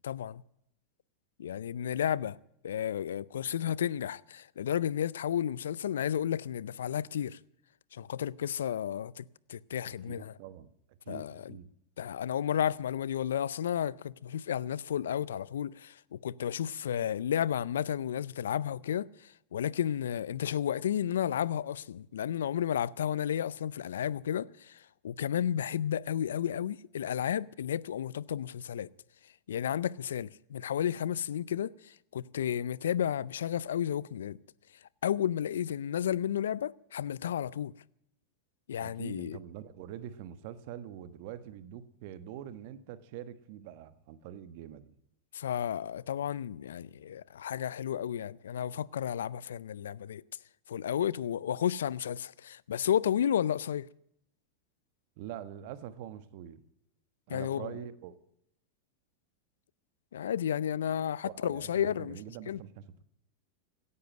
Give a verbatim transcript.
طبعا. يعني ان لعبه آه، آه، قصتها تنجح لدرجه ان هي تتحول لمسلسل، انا عايز اقول لك ان دفع لها كتير عشان خاطر القصه تت- تتاخد اكيد منها. طبعا، ف اكيد اكيد. ده انا اول مره اعرف المعلومه دي والله. اصلا انا كنت بشوف اعلانات فول اوت على طول، وكنت بشوف آه، اللعبه عامه وناس بتلعبها وكده. ولكن آه، انت شوقتني ان انا العبها اصلا، لان انا عمري ما لعبتها وانا ليا اصلا في الالعاب وكده. وكمان بحب قوي قوي قوي الالعاب اللي هي بتبقى مرتبطه بمسلسلات. يعني عندك مثال من حوالي خمس سنين كده، كنت متابع بشغف قوي ذا ووكينج ديد. اول ما لقيت ان نزل منه لعبه حملتها علي طول. اكيد انت يعني اوريدي في مسلسل، ودلوقتي بيدوك دور ان انت تشارك فيه بقى عن طريق الجيمة دي. فطبعا يعني حاجه حلوه قوي. يعني انا بفكر العبها فعلا اللعبه ديت فول اوت واخش على المسلسل. بس هو طويل ولا قصير؟ لا للاسف هو مش طويل. يعني انا في هو رايي هو عادي، يعني انا حتى لو يعني هو قصير جميل مش جدا بس مشكله. ما كانش طويل.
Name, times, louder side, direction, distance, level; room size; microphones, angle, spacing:
voice 1, 0.0-0.4 1.4-2.4 2.6-7.4 7.9-10.3 11.1-11.6 12.0-28.9 29.5-34.4 35.0-37.7 38.7-39.4 45.3-50.2 50.7-53.9 57.3-57.8 60.1-62.2 62.5-62.6, left 9 dB, 80° left, 0.5 m, -32 dB
voice 2, 9.8-10.7 11.0-11.7 38.8-44.9 55.2-56.6 57.3-58.2 61.2-63.0, right 10 dB, 60° right, 1.3 m, -44 dB
17.0 x 9.9 x 7.6 m
hypercardioid pair, 105°, 0 cm